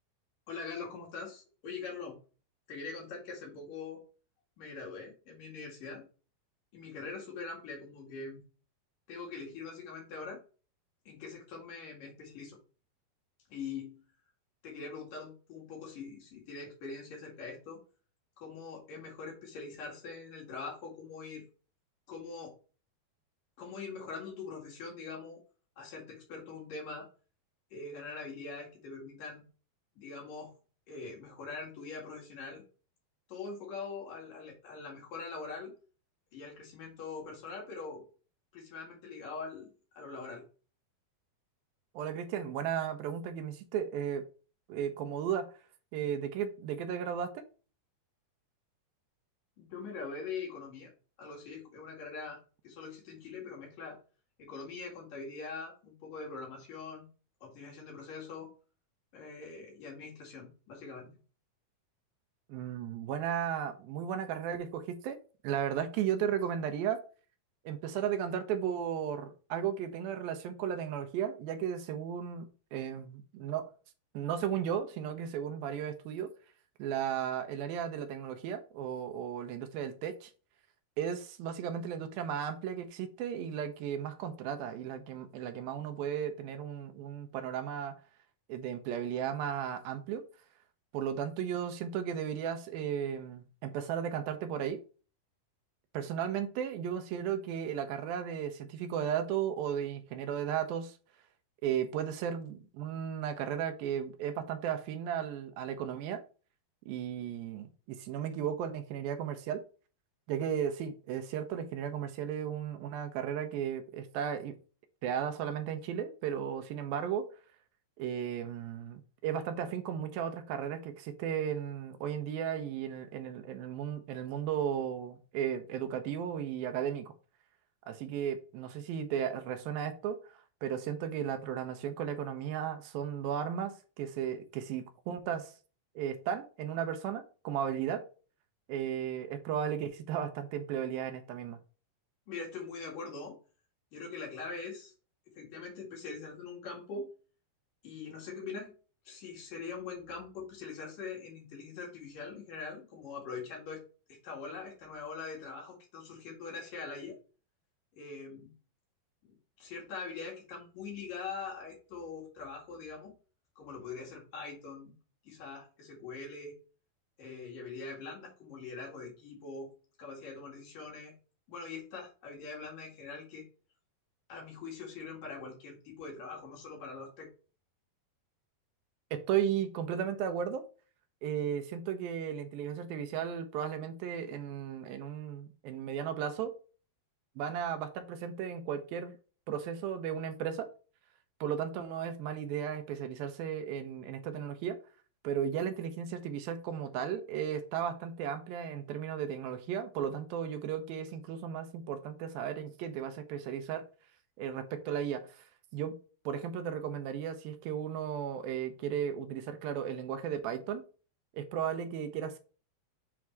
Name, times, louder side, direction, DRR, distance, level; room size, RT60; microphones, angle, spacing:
voice 1, 0.5-2.2 2.7-4.0 4.6-6.0 6.7-8.4 9.1-10.4 11.1-12.6 13.5-14.0 14.6-17.8 18.4-21.4 22.1-22.6 23.6-25.4 25.8-27.1 27.7-29.4 30.0-30.5 30.9-32.6 33.3-35.7 36.3-38.0 38.5-40.4 49.6-50.9 51.2-54.0 54.4-57.1 57.4-58.5 59.1-61.1 142.3-143.4 143.9-144.9 145.4-147.1 147.8-148.7 149.1-153.8 154.2-157.2 157.9-158.5 159.2-163.1 163.6-164.9 165.2-166.6 167.2-169.7 170.0-171.1 171.5-173.5 174.3-177.3, left 4 dB, 65° left, -2 dB, 3.6 m, -43 dB
voice 2, 41.9-44.2 44.7-45.5 45.9-47.4 62.5-65.2 65.4-67.0 67.7-73.7 74.1-76.3 76.8-80.3 81.0-88.0 88.5-90.2 90.9-94.8 95.9-101.0 101.6-106.2 106.9-109.6 110.3-114.6 115.0-117.3 118.0-127.1 127.9-130.2 130.6-135.5 136.0-138.0 138.7-141.6 179.1-180.6 181.2-186.5 187.4-189.1 189.5-190.7 191.4-194.8 195.2-203.9 204.4-205.4 205.7-205.9 206.3-210.8 211.3-212.4, right 9 dB, 80° right, 7 dB, 2.5 m, -35 dB
7.5 x 3.5 x 4.6 m, 0.37 s
omnidirectional pair, 4.3 m